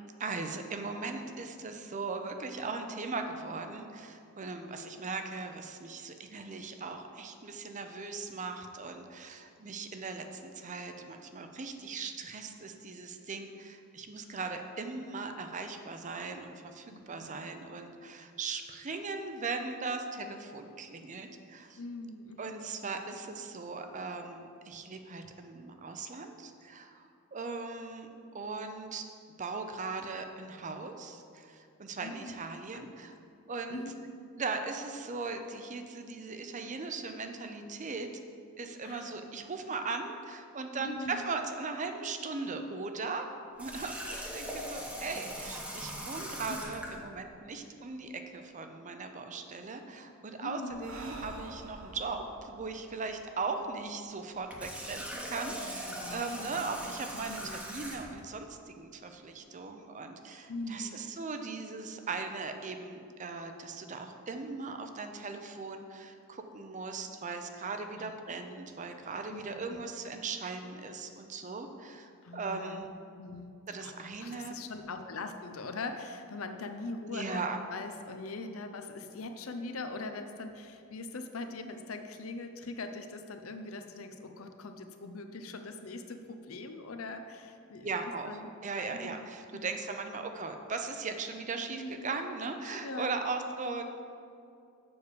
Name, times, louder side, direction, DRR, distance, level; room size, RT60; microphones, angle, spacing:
voice 1, 0.0-21.8 22.4-28.1 28.3-29.0 29.4-33.2 33.5-33.8 34.4-38.1 38.6-43.3 43.6-72.9 73.7-74.6 77.1-77.6 87.8-88.3 88.6-93.8, right 4 dB, 35° right, 6 dB, 0.6 m, -39 dB
voice 2, 16.9-17.4 21.8-22.7 32.0-32.4 32.7-32.9 33.7-34.0 38.8-39.4 40.8-41.3 46.2-46.6 50.4-50.9 55.5-56.5 57.3-57.6 60.5-61.0 67.9-68.1 69.3-69.8 72.2-72.8 73.2-73.9 74.2-77.4 77.7-87.9 88.3-88.5 89.0-89.7 91.7-92.2 92.8-93.2, left 3 dB, 90° left, 6 dB, 0.7 m, -42 dB
Water tap faucet, 43.6-47.0 54.4-58.2, equal, 5° right, 1.0 m, -41 dB
Breathing, 50.7-54.2, right 2 dB, 80° right, 1.0 m, -48 dB
7.0 x 4.9 x 6.7 m, 2.5 s
head